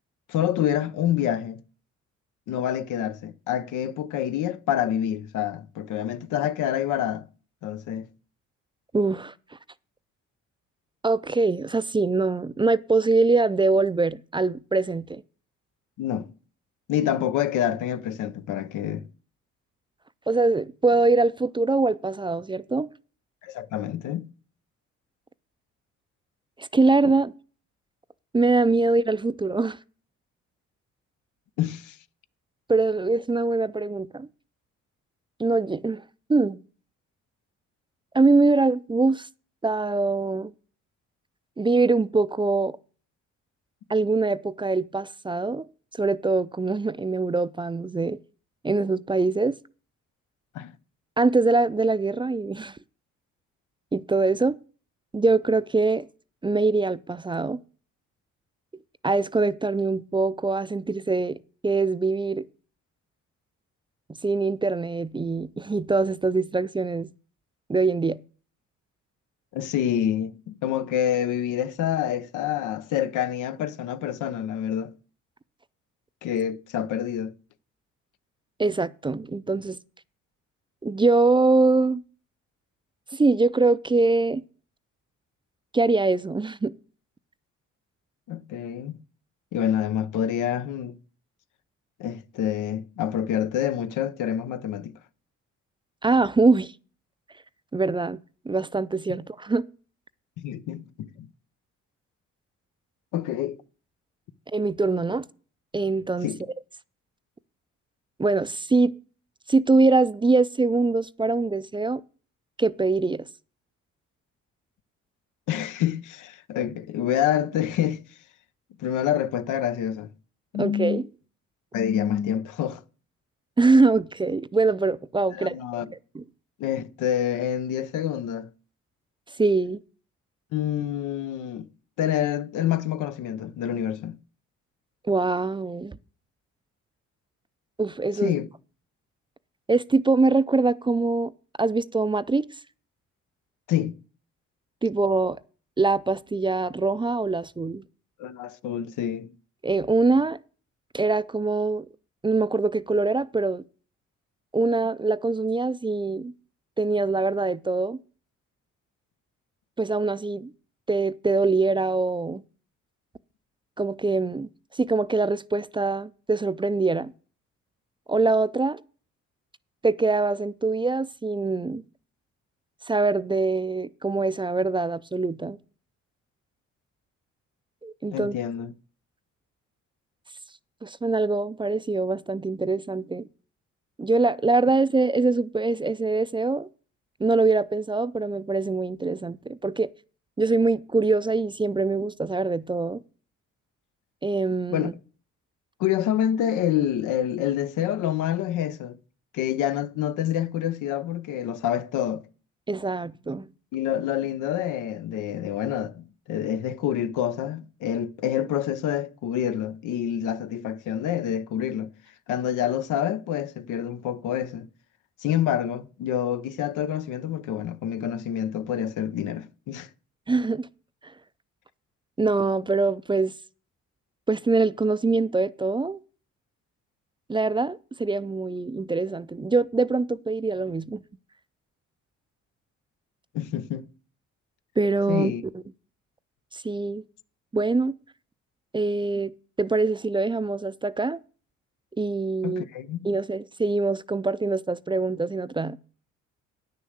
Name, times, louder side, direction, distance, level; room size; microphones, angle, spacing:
voice 1, 0.3-1.6 2.5-7.2 7.6-8.1 16.0-16.3 16.9-19.1 23.4-24.3 31.6-32.0 50.5-50.7 69.5-74.9 76.2-77.3 88.3-89.0 89.5-91.0 92.0-94.9 100.4-101.3 103.1-103.6 106.2-106.4 115.5-118.0 118.8-120.1 120.5-121.0 121.7-122.8 125.3-125.9 126.6-128.5 130.5-131.7 132.0-134.2 138.2-138.5 143.7-144.0 148.2-149.3 178.1-178.7 194.7-194.9 195.8-198.9 199.3-202.2 203.7-211.9 212.3-214.7 215.2-219.9 233.3-233.9 235.1-235.4 242.4-243.0, left 10 dB, 85° left, 0.8 m, -27 dB
voice 2, 8.9-9.3 11.0-15.2 20.3-22.9 26.6-27.3 28.3-29.8 32.7-34.3 35.4-36.0 36.3-36.6 38.1-39.3 39.6-40.5 41.6-42.8 43.9-45.7 46.0-48.2 48.6-49.6 51.2-52.8 53.9-54.6 55.1-56.1 56.4-57.6 59.0-62.5 64.2-67.1 67.7-68.2 78.6-79.8 80.8-82.0 83.1-84.4 85.7-86.7 96.0-96.7 97.7-99.6 104.5-105.3 105.7-106.3 108.2-108.9 109.5-112.0 112.6-113.3 120.6-121.1 123.6-125.6 126.1-126.2 129.4-129.8 135.0-136.0 137.8-138.4 139.7-141.3 141.6-142.5 144.8-145.4 145.8-147.8 149.6-150.4 150.9-151.8 152.2-153.6 154.5-156.3 156.8-158.0 159.8-160.5 160.9-162.4 163.8-164.5 164.8-167.1 168.1-168.8 169.8-171.8 172.9-175.6 177.8-178.3 180.8-183.3 184.0-186.7 187.2-189.9 190.4-193.0 194.2-194.9 202.7-203.5 220.3-220.7 221.0-221.1 222.2-223.3 224.3-226.0 227.3-231.0 234.8-235.3 236.5-237.0 237.5-238.0 238.7-239.3 239.6-241.2 242.0-242.7 243.0-245.8, right 3 dB, 15° right, 0.4 m, -23 dB
9.6 x 6.6 x 6.4 m
cardioid pair, 90°, 30 cm